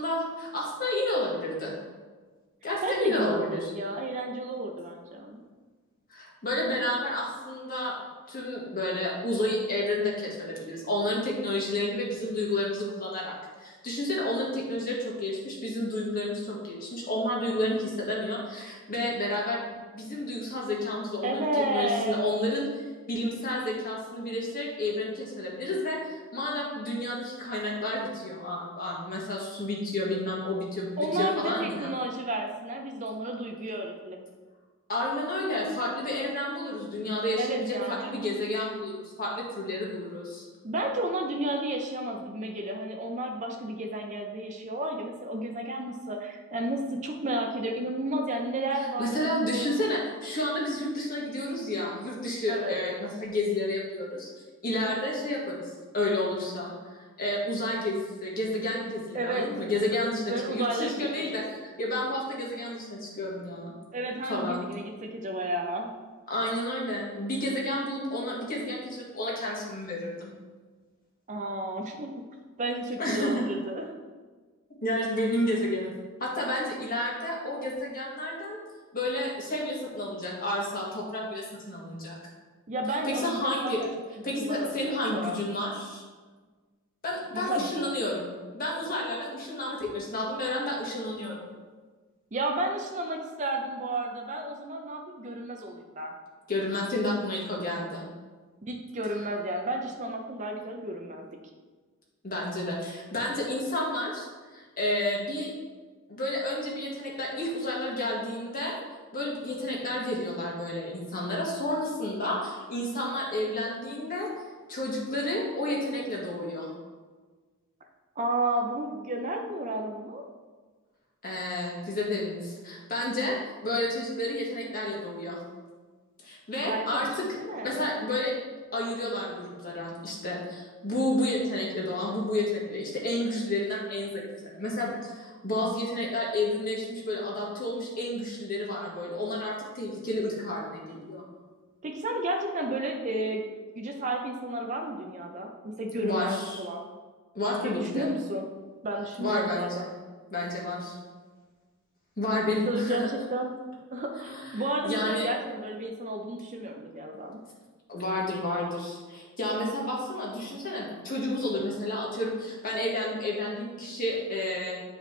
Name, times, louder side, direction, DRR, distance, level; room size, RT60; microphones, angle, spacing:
voice 1, 0.0-1.8 2.6-3.7 6.1-8.0 8.3-19.7 19.9-22.8 23.1-31.9 34.9-40.4 49.0-54.3 54.6-55.7 55.9-63.7 64.3-64.6 66.3-70.3 73.0-73.4 74.8-75.9 76.2-78.6 78.9-82.2 83.0-83.8 84.2-86.0 87.0-91.5 96.5-98.1 102.2-104.3 104.5-105.5 106.1-108.8 109.1-114.3 114.7-116.7 121.2-125.4 126.2-127.4 127.6-128.3 128.7-141.2 146.0-146.6 147.3-148.1 149.2-149.9 150.3-151.0 152.2-153.1 154.2-154.5 154.8-155.3 157.9-164.8, left 1 dB, 40° left, -3 dB, 1.7 m, -31 dB
voice 2, 2.8-5.4 21.2-22.2 31.0-34.2 37.4-38.2 40.6-49.8 52.5-52.7 59.1-59.5 59.8-59.9 60.3-61.4 63.9-65.9 71.3-72.1 72.6-74.0 82.7-85.4 87.3-87.7 92.3-96.1 98.6-101.3 118.2-120.3 126.6-127.1 127.4-128.0 141.8-143.5 143.8-146.8 147.6-148.5 148.8-149.9 152.5-153.5 153.9-157.4, right 1 dB, 35° right, 3 dB, 0.6 m, -32 dB
9.8 x 4.9 x 3.3 m, 1.4 s
head